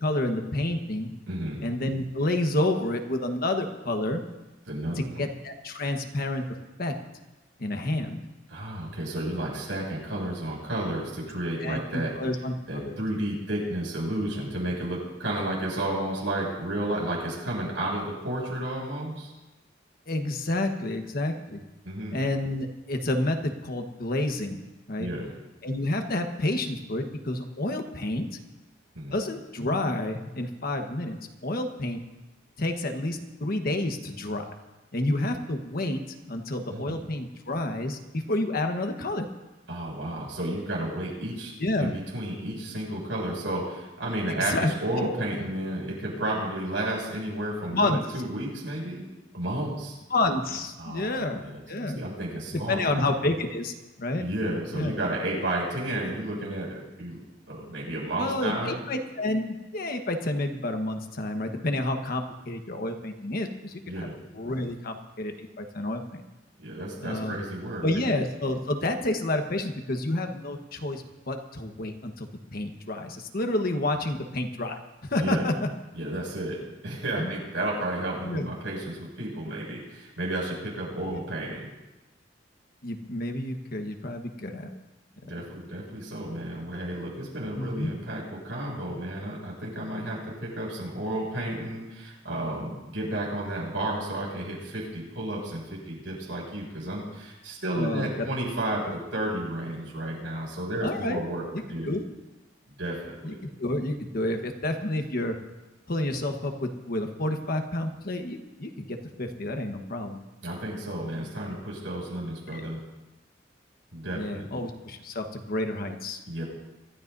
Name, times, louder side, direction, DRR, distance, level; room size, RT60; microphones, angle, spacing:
voice 1, 0.0-1.1 1.6-4.2 4.9-6.4 6.8-6.9 7.6-8.2 11.6-13.0 20.1-21.6 22.1-24.6 24.9-25.1 25.6-28.4 29.1-32.0 32.6-34.5 34.9-36.0 36.3-39.3 41.6-41.9 44.3-44.7 45.0-45.1 47.7-48.0 50.1-51.4 51.7-52.0 52.7-53.7 54.0-54.2 54.7-54.9 58.2-64.1 64.3-66.2 67.0-67.4 67.8-75.7 77.2-77.3 78.2-78.5 81.1-81.2 82.8-84.7 85.2-85.4 87.6-87.9 97.8-98.3 98.8-98.9 100.8-101.2 101.5-102.0 103.2-103.3 103.6-105.4 105.9-110.2 112.5-112.6 114.1-116.2, left 1 dB, 50° left, 5 dB, 1.3 m, -29 dB
voice 2, 1.3-1.6 4.7-5.3 8.5-12.1 12.7-19.3 21.8-22.2 25.0-25.3 28.9-29.2 36.7-37.0 39.7-41.5 41.8-49.0 49.3-50.0 50.8-51.6 51.9-53.1 54.2-58.8 63.9-64.2 66.6-68.1 75.2-75.4 75.9-81.7 85.2-101.9 102.7-103.4 110.4-112.8 113.9-114.5 116.3-116.4, right 1 dB, 85° right, -3 dB, 6.5 m, -32 dB
24.5 x 13.5 x 2.7 m, 1.1 s
head